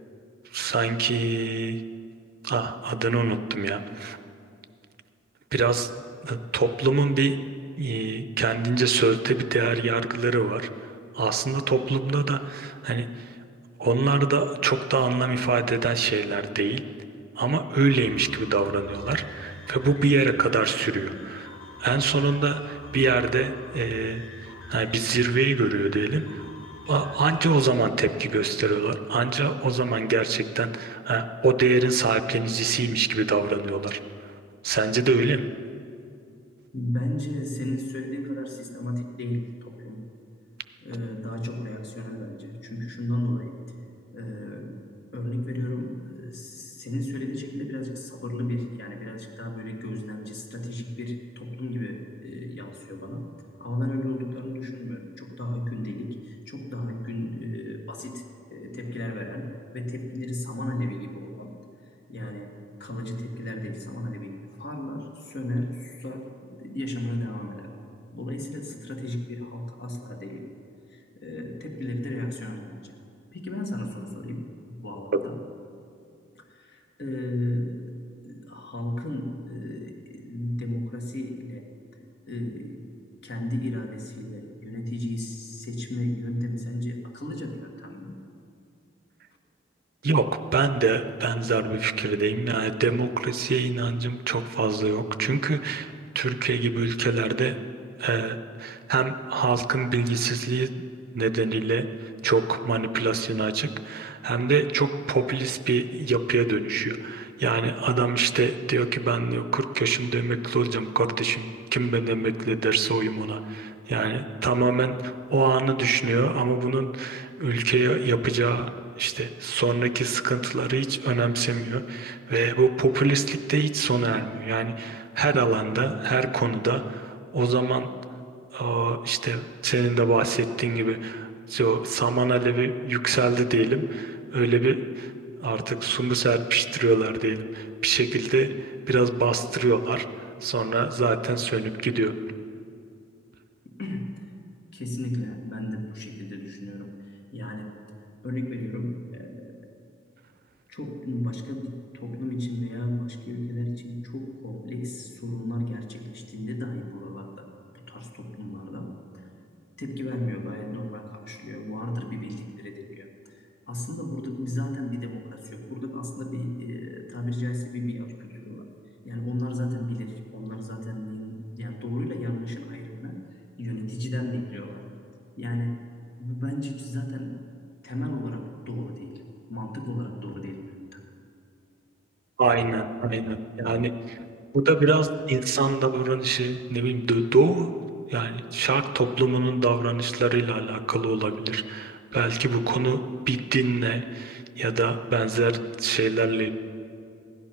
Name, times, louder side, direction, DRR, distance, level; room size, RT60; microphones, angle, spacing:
voice 1, 0.5-1.8 2.4-4.2 5.5-5.9 6.2-7.3 7.8-10.7 11.1-13.3 13.8-16.8 17.4-21.5 21.8-26.4 26.9-34.0 34.6-35.4 90.0-90.2 90.5-97.5 98.0-100.7 101.1-118.7 119.0-127.9 128.5-135.1 135.4-142.1 182.4-184.2 184.5-187.7 188.1-196.5, right 4 dB, 50° right, 11 dB, 0.6 m, -24 dB
sound 1, 17.9-27.5, left 3 dB, 85° left, 1.3 m, -44 dB
voice 2, 36.7-40.0 40.8-43.5 44.1-44.8 45.1-53.3 53.6-58.2 58.5-61.5 62.1-67.7 68.1-70.5 70.9-72.9 73.3-75.4 76.4-77.9 78.2-81.7 82.3-82.9 83.2-88.2 143.7-144.3 144.7-147.8 148.2-149.6 150.7-157.5 157.7-159.3 159.8-168.7 169.0-173.2 173.6-174.9 175.4-175.8 176.2-177.4 177.8-179.2 179.5-181.1, left 1 dB, 55° left, 3 dB, 1.8 m, -33 dB
16.5 x 11.5 x 5.9 m, 2.4 s
head